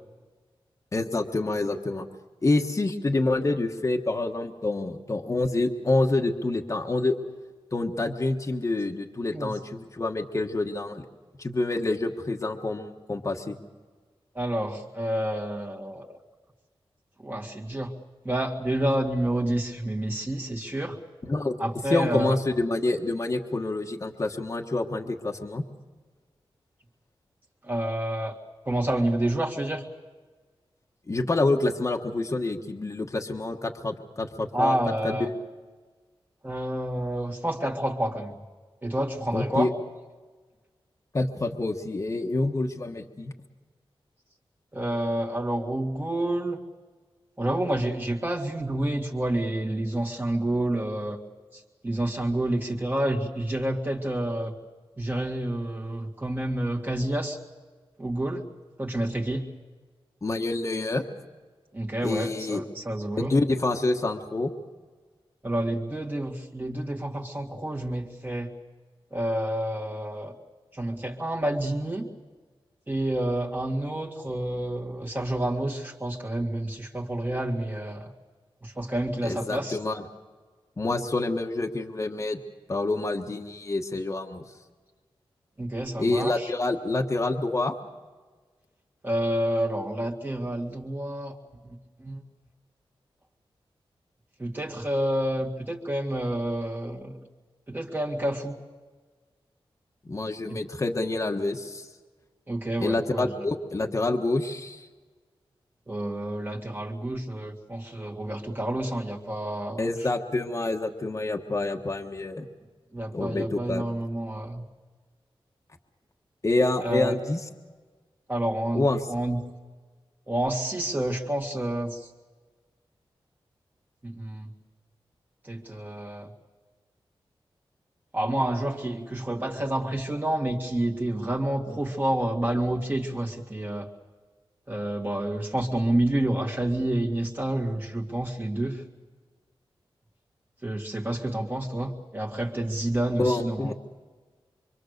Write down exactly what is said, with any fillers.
Exactement, exactement. Et si je te demandais de faire, par exemple, ton, ton onze onze de tous les temps, onze ton, ta dream team de, de tous les temps, tu, tu vas mettre quel joueur dedans? Tu peux mettre les jeux présents comme, comme passés. Alors, euh, ouah, c'est dur. Bah, déjà, numéro dix, je mets Messi, c'est sûr. Non, si Après, on euh, commence de manière, de manière chronologique en classement, tu vas prendre tes classements. euh, comment ça, au niveau des joueurs, tu veux dire? Je parle d'abord le classement, la composition de l'équipe, le classement quatre trois trois, quatre quatre deux. Ah, euh, euh, je pense quatre trois trois quand même. Et toi, tu prendrais Ok, quoi? quatre trois trois aussi. Et, et au goal, tu vas mettre qui? Euh, alors, au goal, bon, j'avoue, moi, j'ai j'ai pas vu jouer, tu vois, les, les anciens goals, euh, les anciens goals, et cetera. Je je dirais peut-être, euh, je dirais euh, quand même euh, Casillas au goal. Toi, tu mettrais qui? Manuel Neuer. Ok, ouais, ça, Et ça se deux vaut. défenseurs centraux. Alors, les deux, dé- les deux défenseurs centraux, je mettrais, euh, j'en mettrais un Maldini et euh, un autre euh, Sergio Ramos, je pense quand même, même si je suis pas pour le Real, mais euh, je pense quand même qu'il a sa place. Exactement. Moi, ce sont les mêmes joueurs que je voulais mettre, Paolo Maldini et Sergio Ramos. Ok, ça Et marche. latéral, latéral droit, Euh, alors, latéral droit, peut-être euh, peut-être quand même euh, peut-être quand même Cafu. moi je mettrais Daniel Alves. Ok, Et ouais, ouais, latéral, je- gau- latéral gauche, Euh, latéral gauche, euh, je pense euh, Roberto Carlos, il n'y a pas, exactement, exactement, il n'y a pas, y a pas un meilleur. y a pas, y a Roberto pas Carlos. énormément. euh, Et en, et en euh, dix alors ou en en, en, en six, euh, je pense euh, hmm, peut-être. euh, alors moi, un joueur qui, que je trouvais pas très impressionnant, mais qui était vraiment trop fort, euh, ballon au pied, tu vois, c'était. euh, euh, bon, euh, je pense que dans mon milieu, il y aura Xavi et Iniesta, je, je pense, les deux. Je, je sais pas ce que t'en penses, toi. Et après, peut-être Zidane aussi Bon, pour, dans.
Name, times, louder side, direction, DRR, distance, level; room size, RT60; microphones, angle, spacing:
voice 1, 0.9-2.1 2.4-7.2 7.7-11.1 11.4-13.6 21.3-21.6 21.9-25.6 31.1-34.8 35.0-35.3 39.3-39.7 41.1-43.3 60.2-61.0 62.0-62.6 63.2-64.5 79.2-80.0 80.8-82.4 82.7-84.4 86.0-87.7 100.1-101.9 102.8-104.9 109.8-112.5 113.1-113.8 116.4-117.4 118.7-119.0 143.2-143.7, left 2 dB, 35° left, 2 dB, 1.4 m, -27 dB
voice 2, 14.3-16.2 17.2-17.9 18.2-21.0 21.6-22.4 27.6-28.4 28.7-29.8 34.5-35.3 36.4-38.4 38.8-39.7 44.7-46.6 47.4-51.2 51.5-54.5 55.0-57.4 58.0-58.4 58.8-59.5 61.7-63.3 65.4-68.5 69.1-70.4 70.7-72.1 72.9-78.1 78.6-79.8 85.6-86.5 89.0-91.4 91.6-92.2 94.4-97.2 97.7-98.6 100.5-100.6 102.5-103.3 105.9-109.9 112.9-114.6 116.8-117.2 118.3-119.4 120.3-122.1 124.0-124.5 125.4-126.3 128.1-133.9 134.7-138.8 140.6-143.7, right 1 dB, 20° right, -1 dB, 2.0 m, -29 dB
25.0 x 25.0 x 6.7 m, 1.4 s
wide cardioid pair, 115°, 9 cm